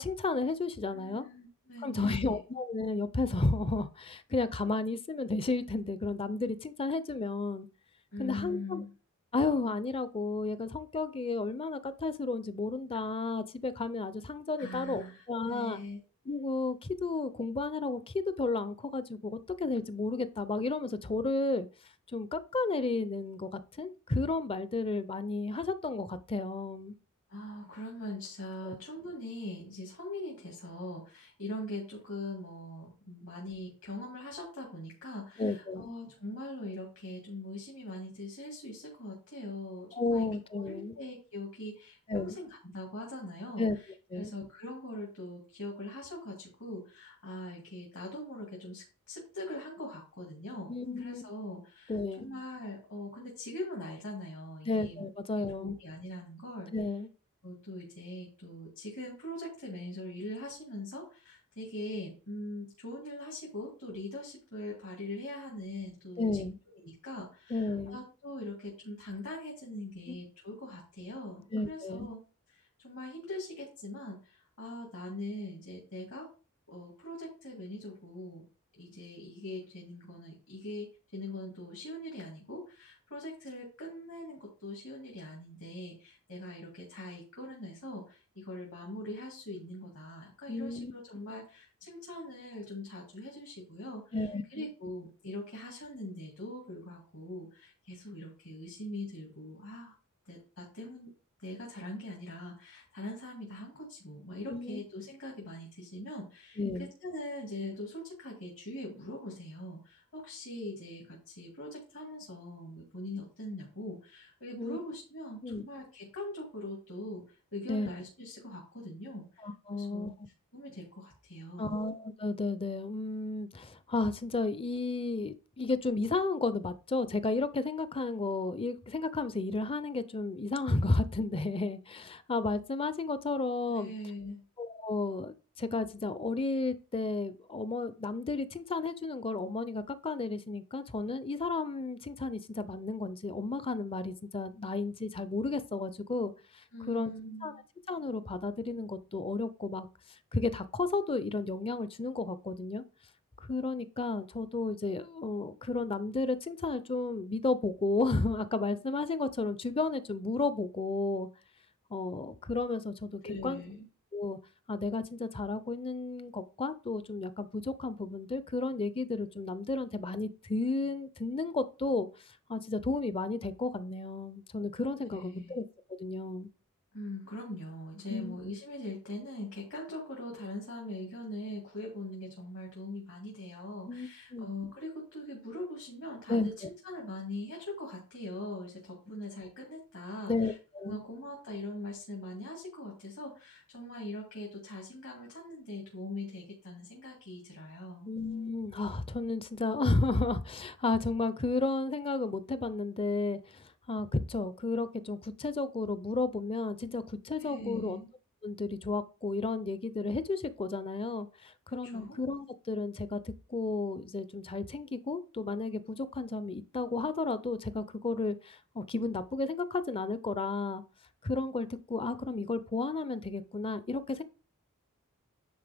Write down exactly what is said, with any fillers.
칭찬을 해 주시잖아요. 음 그럼 저희 네네. 엄마는 옆에서 그냥 가만히 있으면 되실 텐데 그런 남들이 칭찬해 주면. 근데 항상 음. "아유 아니라고. 얘가 성격이 얼마나 까탈스러운지 모른다. 집에 가면 아주 상전이 따로 아 없다. 네. 그리고 키도 공부하느라고 키도 별로 안 커 가지고 어떻게 될지 모르겠다." 막 이러면서 저를 좀 깎아내리는 것 같은 그런 말들을 많이 하셨던 것 같아요. 아 그러면 진짜 충분히 이제 성인이 돼서 이런 게 쪼끔 뭐 많이 경험을 하셨다 보니까 네네. 어 정말로 이렇게 좀 의심이 많이 드실 수 있을 것 같아요. 정말 어 이렇게 어릴 네. 때의 기억이 네. 평생 간다고 하잖아요. 네네네. 그래서 그런 거를 또 기억을 하셔 가지고 아 이렇게 나도 모르게 좀 습 습득을 한 것 같거든요. 음 그래서 네. 정말 어 근데 지금은 알잖아요. 네네. 이게 그게 좋은 맞아요. 게 아니라는 걸. 네. 어 또 이제 또 지금 프로젝트 매니저로 일을 하시면서 되게 음 좋은 일을 하시고 또 리더십을 발휘를 해야 하는 또 네. 직종이니까 아 네. 또 이렇게 좀 당당해지는 음. 게 좋을 것 같아요. 네네. 그래서 정말 힘드시겠지만 '아 나는 이제 내가 어 프로젝트 매니저고 이제 이게 되는 거는 이게 되는 거는 또 쉬운 일이 아니고 프로젝트를 끝내는 것도 쉬운 일이 아닌데 내가 이렇게 잘 이끌어내서 이거를 마무리할 수 있는 거다.' 약간 이런 음. 식으로 정말 칭찬을 좀 자주 해 주시고요. 네. 그리고 이렇게 하셨는데도 불구하고 계속 이렇게 의심이 들고 '아 내 나 때문 내가 잘한 게 아니라 다른 사람이 다 한 거지 뭐.' 막 음. 이렇게 또 생각이 많이 드시면 네. 그때는 이제 또 솔직하게 주위에 물어보세요. 혹시 이제 같이 프로젝트 하면서 뭐 본인이 어땠냐고 이렇게 음 물어보시면 음. 정말 객관적으로 또 의견을 네. 알 수 있을 것 같거든요. 그래서 아. 도움이 될 것 아 같아요. 네네네. 음. 아 진짜 이 이게 좀 이상한 거는 맞죠? 제가 이렇게 생각하는 거 이렇게 생각하면서 일을 하는 게 좀 이상한 것 같은데 아 말씀하신 것처럼 네. 어 제가 진짜 어릴 때 어머 남들이 칭찬해 주는 걸 어머니가 깎아내리시니까 저는 이 사람 칭찬이 진짜 맞는 건지 엄마가 하는 말이 진짜 나인지 잘 모르겠어 가지고 그런 칭찬을 음. 칭찬으로 받아들이는 것도 어렵고 막 그게 다 커서도 이런 영향을 주는 것 같거든요. 그러니까 저도 이제 어 그런 남들의 칭찬을 좀 믿어 보고 아까 말씀하신 것처럼 주변에 좀 물어보고 어 그러면서 저도 네. 객관적으로 아 내가 진짜 잘하고 있는 것과 또 좀 약간 부족한 부분들 그런 얘기들을 좀 남들한테 많이 듣 듣는 것도 아 진짜 도움이 많이 될 것 같네요. 저는 그런 생각을 못 해 네. 봤었거든요. 음 그럼요. 이제 음. 뭐 의심이 될 때는 객관적으로 다른 사람의 의견을 구해 보는 게 정말 도움이 많이 돼요. 음. 어 그리고 또 이렇게 물어보시면 다들 네네. 칭찬을 많이 해 줄 것 같아요. 이제 "덕분에 잘 끝냈다. 네네. 정말 고마웠다." 이런 말씀을 많이 하실 것 같아서 정말 이렇게 또 자신감을 찾는 데 도움이 되겠다는 생각이 들어요. 음. 아 저는 진짜 아 정말 그런 생각은 못 해 봤는데 아 그쵸. 그렇게 좀 구체적으로 물어보면 진짜 구체적으로 네. 어떤 부분들이 좋았고 이런 얘기들을 해 주실 거잖아요. 그러면 그쵸. 그런 것들은 제가 듣고 이제 좀 잘 챙기고 또 만약에 부족한 점이 있다고 하더라도 제가 그거를 어 기분 나쁘게 생각하진 않을 거라 그런 걸 듣고 '아 그럼 이걸 보완하면 되겠구나.' 이렇게 생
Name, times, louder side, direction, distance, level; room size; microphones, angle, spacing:
voice 1, 0.0-1.3 1.8-7.7 8.2-8.8 9.3-15.0 15.3-15.8 16.3-21.7 22.1-26.9 28.6-28.8 35.4-35.9 39.9-40.9 42.1-42.4 43.6-43.8 44.1-44.3 50.7-51.2 51.9-52.3 54.7-55.7 56.7-57.1 66.2-66.6 67.5-68.0 70.1-70.2 71.5-72.1 90.5-90.9 94.1-94.7 104.5-104.8 106.6-106.9 114.6-114.8 115.4-115.6 117.7-117.9 119.4-120.1 121.6-133.9 134.6-146.3 146.9-147.1 147.4-147.5 147.9-149.9 150.3-152.8 153.4-161.3 161.9-163.6 164.1-164.4 164.7-172.1 172.5-175.6 176.0-176.5 178.1-178.4 183.9-184.5 186.3-186.5 190.3-191.0 198.1-208.0 208.4-220.8 221.2-224.2, left 3 dB, 25° left, 0.5 m, -33 dB
voice 2, 0.9-2.4 8.1-8.9 14.6-16.0 27.3-40.3 40.5-55.0 55.6-56.7 57.4-66.4 66.7-72.2 72.5-76.3 76.7-78.5 78.7-100.0 100.3-101.1 101.4-106.6 107.0-120.1 120.5-121.8 133.7-134.5 146.7-147.6 163.2-163.9 175.1-175.5 176.9-190.6 190.8-198.1 207.4-208.1 211.8-212.1, left 1 dB, 65° left, 2.0 m, -42 dB
9.5 x 4.1 x 3.4 m
head